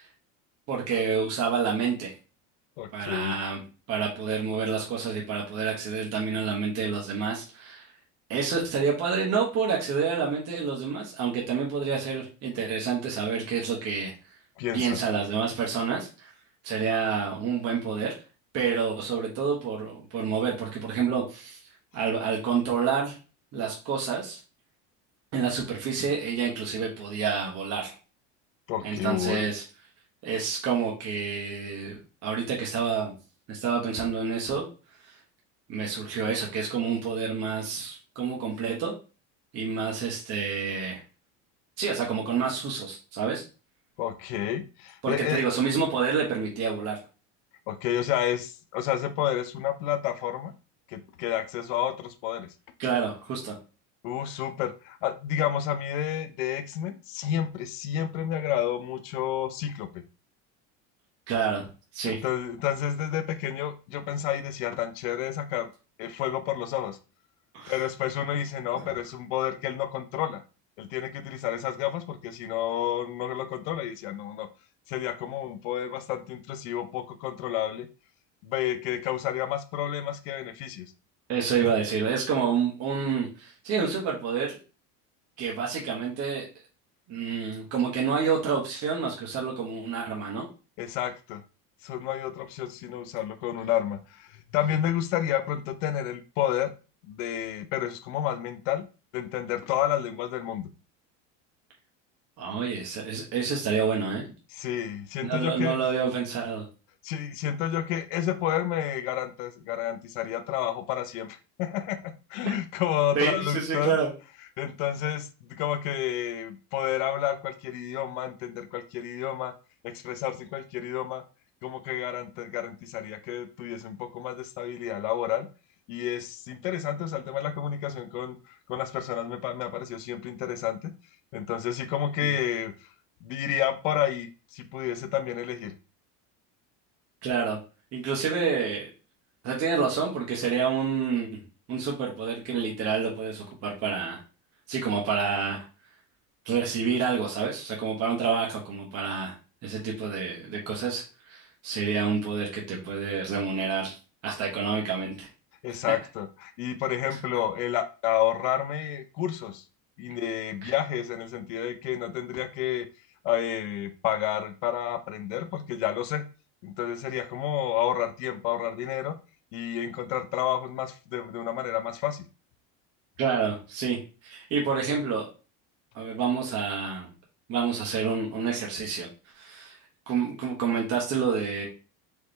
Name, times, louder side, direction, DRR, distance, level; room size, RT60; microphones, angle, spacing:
voice 1, 0.7-2.1 2.9-3.6 3.9-7.9 8.3-14.1 14.7-16.3 16.6-18.1 18.5-21.6 21.9-23.2 23.5-24.4 25.3-27.9 28.8-29.6 30.2-33.1 33.5-34.6 35.7-38.9 39.5-41.0 41.8-43.4 45.0-47.0 52.8-53.5 61.3-61.6 61.9-62.2 67.5-67.7 81.3-84.6 85.4-86.5 87.1-90.5 102.4-104.3 105.2-106.6 112.4-112.5 113.1-114.1 132.2-132.3 137.2-137.6 137.9-138.9 139.4-141.4 141.7-144.2 144.7-145.6 146.4-149.3 149.6-154.0 154.2-155.3 160.6-160.7 173.2-175.3 175.9-177.1 177.5-179.1 179.3-179.8 180.1-181.7, right 6 dB, 45° right, -2 dB, 1.3 m, -28 dB
voice 2, 2.8-3.3 14.6-15.0 28.7-29.5 44.0-45.4 47.7-50.5 50.9-52.5 54.0-60.0 62.0-65.7 66.0-67.0 67.7-70.4 70.8-74.5 74.9-77.9 78.4-80.9 90.8-91.4 91.8-96.7 97.1-98.9 99.1-100.7 104.5-105.8 107.0-114.0 114.6-119.5 119.8-121.2 121.6-125.5 125.9-130.9 131.3-132.9 133.2-135.7 155.6-159.6 160.0-162.9 163.2-166.2 166.6-169.1 169.5-172.2, left 11 dB, 80° left, 9 dB, 0.7 m, -30 dB
4.8 x 3.1 x 3.3 m, 0.33 s
cardioid pair, 140°, 36 cm